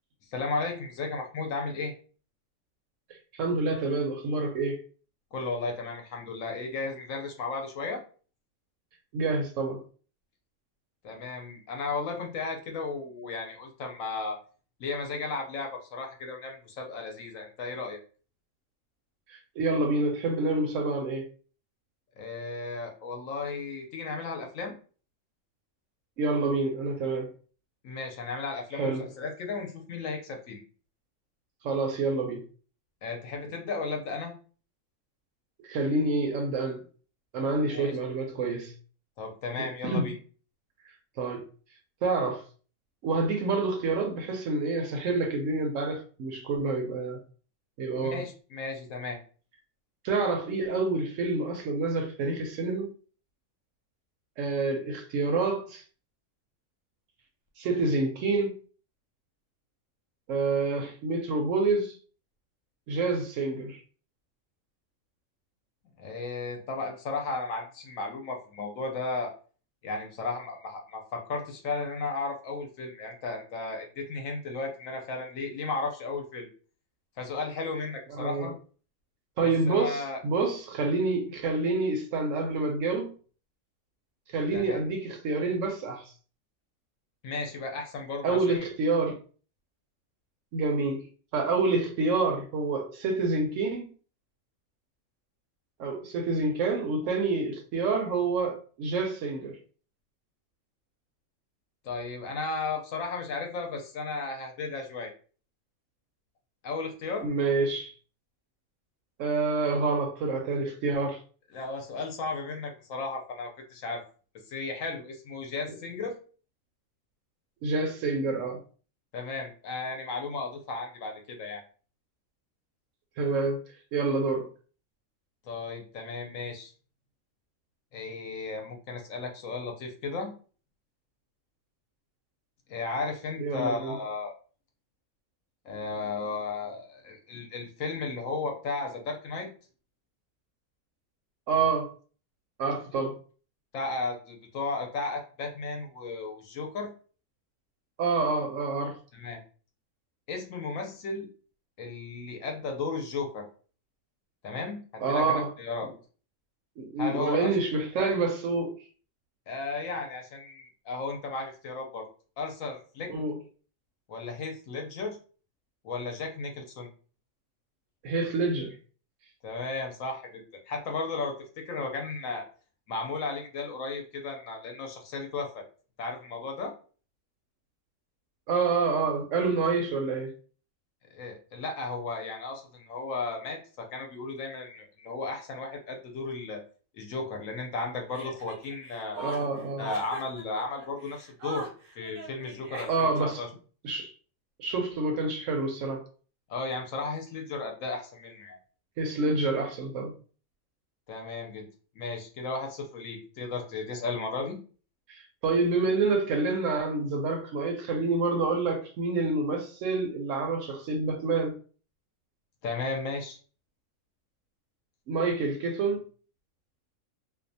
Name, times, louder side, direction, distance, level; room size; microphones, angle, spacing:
voice 1, 0.3-1.9 5.3-8.0 11.0-14.4 14.8-18.0 22.2-24.7 27.8-30.6 33.0-34.3 37.7-38.0 39.2-40.2 48.0-49.2 66.0-69.3 69.8-76.5 77.2-78.5 79.4-80.2 84.5-84.8 87.2-88.7 101.8-105.1 106.6-107.3 111.5-114.0 114.5-116.2 119.1-121.6 125.4-126.7 127.9-130.3 132.7-134.3 135.6-139.5 143.7-146.9 149.1-149.4 150.3-151.3 151.8-153.5 154.4-155.9 157.0-157.5 159.5-162.1 162.4-163.1 164.1-165.2 165.8-166.9 169.4-172.5 172.9-175.6 176.0-176.7 181.1-186.6 186.9-189.2 189.8-191.7 192.0-193.5 196.5-198.6 201.1-201.7 201.9-204.6 212.6-213.4, left 3 dB, 70° left, 0.9 m, -34 dB
voice 2, 3.3-4.8 9.1-9.8 19.3-21.3 26.2-27.3 28.8-29.0 31.6-32.4 35.6-36.8 37.3-38.7 39.6-40.1 41.2-41.5 42.0-42.4 43.0-47.2 47.8-48.2 50.0-52.9 54.4-55.8 57.6-58.6 60.3-62.0 62.9-63.8 78.1-78.5 79.4-83.1 84.3-86.0 88.2-89.2 90.5-91.1 91.3-93.9 95.8-99.6 107.2-107.9 109.2-111.2 117.6-118.6 123.2-123.6 123.9-124.5 133.4-134.0 141.5-141.9 142.6-143.2 148.0-149.0 155.0-155.5 156.8-158.7 163.1-163.4 168.0-168.7 178.5-180.3 189.2-189.9 192.9-193.4 193.8-194.1 194.6-196.0 199.0-200.1 205.1-211.5 215.1-216.0, right 3 dB, 70° right, 0.9 m, -28 dB
Chuckle chortle, 188.1-193.3, right 3 dB, 85° right, 1.2 m, -42 dB
2.6 x 2.1 x 2.6 m
omnidirectional pair, 1.5 m